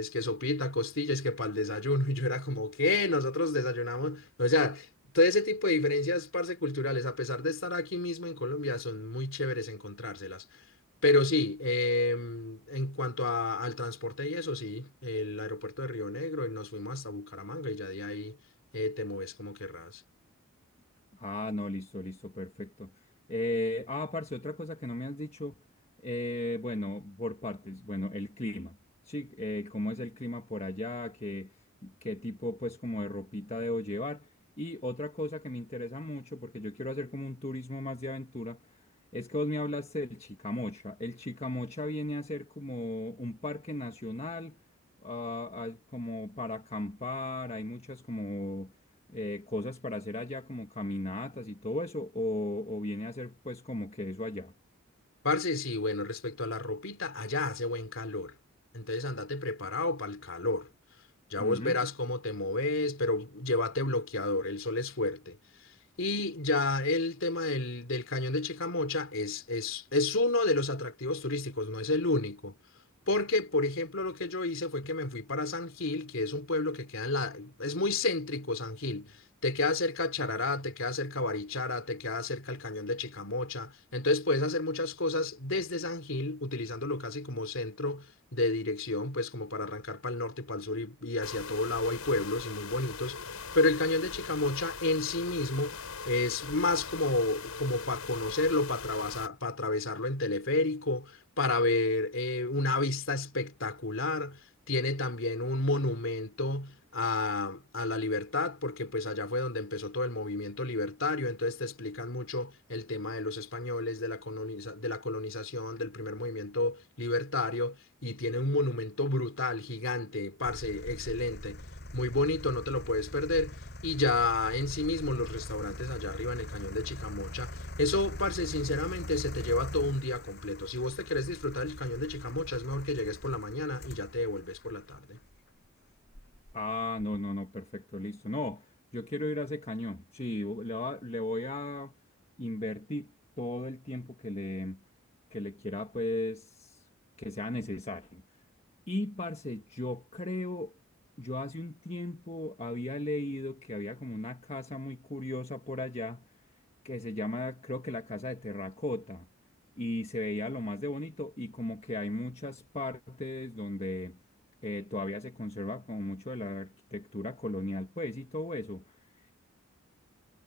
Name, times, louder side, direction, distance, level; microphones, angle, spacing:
voice 1, 0.0-4.9 5.1-10.4 11.0-18.4 18.7-20.0 55.2-58.3 58.7-60.7 61.3-65.4 66.0-72.6 73.1-121.6 121.9-135.2, left 2 dB, 65° left, 2.9 m, -31 dB
voice 2, 21.1-25.5 26.0-28.8 29.0-31.5 31.8-34.3 34.6-38.6 39.1-44.6 45.0-48.7 49.1-54.5 61.4-61.8 136.5-141.9 142.4-143.1 143.4-144.8 145.3-146.9 147.2-148.2 148.9-150.7 151.2-156.2 156.8-159.3 159.8-164.2 164.6-168.8, left 1 dB, 30° left, 1.6 m, -36 dB
sound 1, 91.2-99.3, left 5 dB, 90° left, 6.5 m, -41 dB
sound 2, 120.4-135.5 136.1-137.3, left 1 dB, 50° left, 7.5 m, -43 dB
head